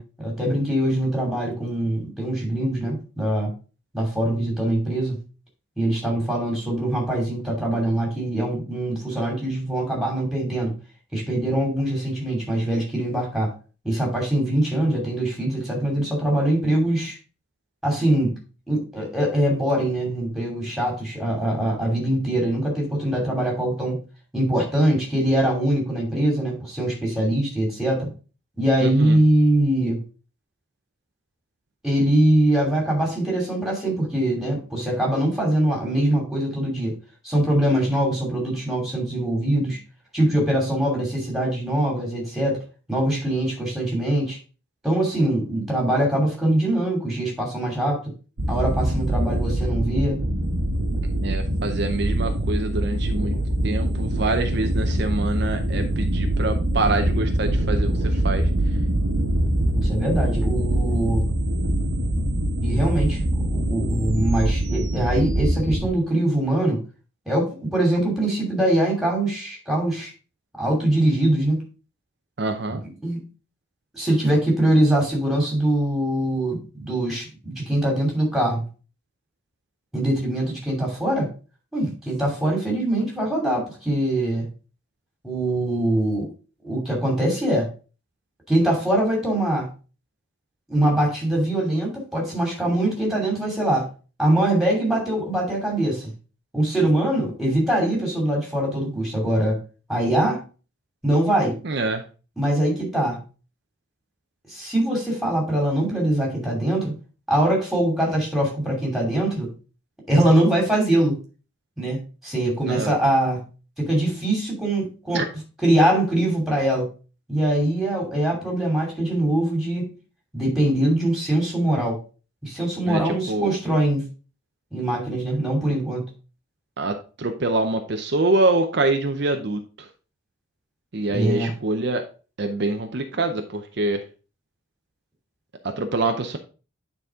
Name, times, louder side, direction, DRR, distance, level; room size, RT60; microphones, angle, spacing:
voice 1, 0.0-3.5 3.9-5.2 5.8-10.7 11.1-13.5 13.8-17.2 17.8-18.4 18.7-24.0 24.3-28.1 28.6-30.0 31.8-37.0 37.2-39.8 40.1-42.6 42.9-44.4 44.8-48.1 48.5-50.2 59.7-61.2 62.6-66.8 67.3-70.1 70.6-71.6 72.7-73.2 73.9-78.6 79.9-81.3 81.7-84.5 85.2-86.3 86.6-87.7 88.5-89.7 90.7-93.9 94.2-96.1 96.5-99.6 99.9-100.4 101.0-101.6 102.4-103.2 104.5-106.9 107.3-109.5 110.1-111.2 111.8-113.4 113.8-115.2 115.6-116.9 117.3-119.9 120.3-122.0 122.4-124.0 124.7-126.1 131.1-131.5, right 1 dB, ahead, -2 dB, 2.6 m, -23 dB
voice 2, 28.8-29.2 51.2-53.4 53.6-58.5 72.4-72.8 101.6-102.0 112.7-112.9 115.1-115.2 122.9-123.6 126.8-129.9 130.9-132.0 132.4-134.0 135.6-136.4, right 2 dB, 55° right, 6 dB, 0.6 m, -25 dB
sound 1, 48.4-65.9, right 1 dB, 80° right, 1.3 m, -23 dB
9.3 x 4.1 x 3.6 m, 0.34 s
head